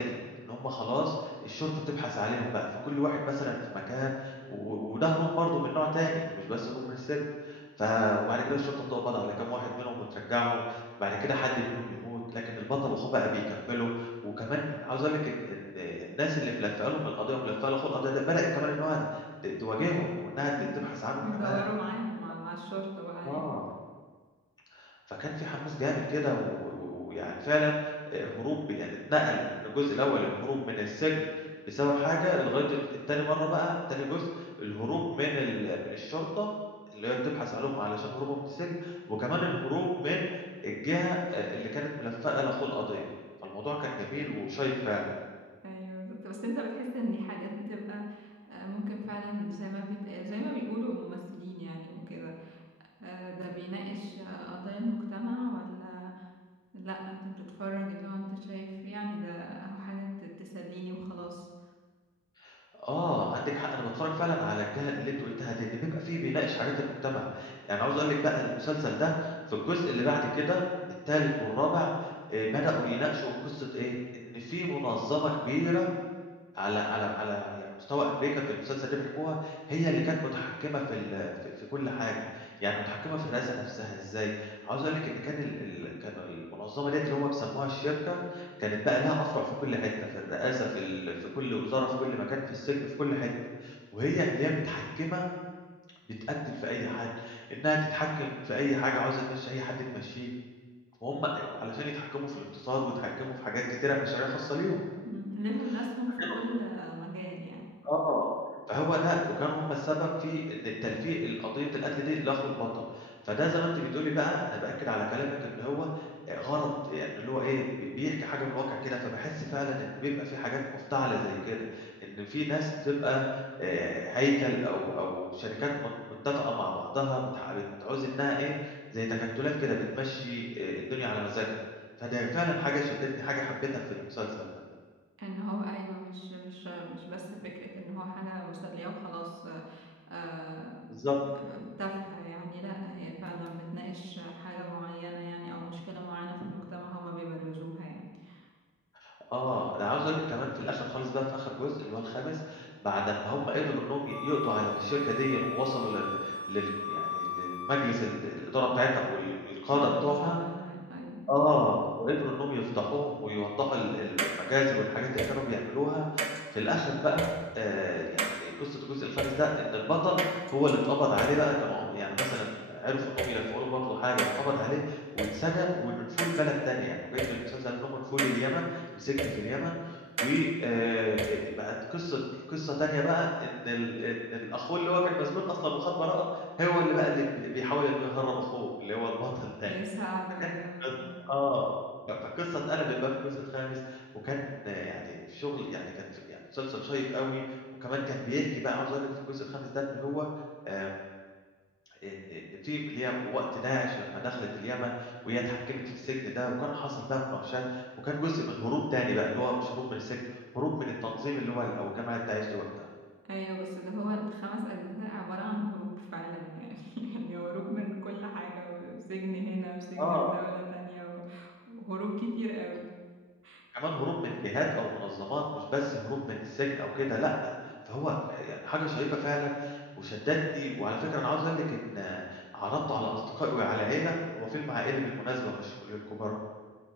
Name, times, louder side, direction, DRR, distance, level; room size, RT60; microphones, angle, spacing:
voice 1, 0.0-21.6 23.2-23.6 24.7-32.8 33.1-36.5 36.9-43.1 43.4-45.1 62.4-62.6 62.8-70.6 71.1-75.9 76.5-93.3 93.6-95.3 96.3-100.3 101.0-104.8 106.2-106.3 107.8-108.3 108.7-120.6 120.9-125.9 126.2-129.1 129.4-131.6 132.0-134.5 140.9-141.2 149.0-160.4 161.3-167.3 167.5-182.2 182.5-189.7 190.4-190.9 191.3-191.8 192.1-200.3 200.6-201.0 202.0-212.9 220.0-220.3 223.7-236.4, left 1 dB, 20° left, -2 dB, 0.8 m, -31 dB
voice 2, 21.2-23.5 45.6-52.6 53.0-56.3 56.7-61.5 105.0-107.6 135.2-140.9 141.4-148.4 159.7-161.3 189.6-191.1 213.3-222.8 223.4-223.6, equal, 55° right, 0 dB, 1.0 m, -38 dB
Wind instrument woodwind instrument, 154.1-158.1, left 4 dB, 70° left, 1.5 m, -36 dB
sound 1, 164.2-164.3 165.2-165.3 166.2-166.4 167.2-167.3 168.2-168.3 169.2-169.3 170.2-170.7 171.2-171.3 172.2-172.4 173.2-173.3 174.2-174.3 175.2-175.3 176.2-176.4 177.2-177.3 178.2-178.3 179.2-179.3 180.2-180.4 181.2-181.3, right 4 dB, 25° right, 0.3 m, -31 dB
6.5 x 3.2 x 5.4 m, 1.4 s
head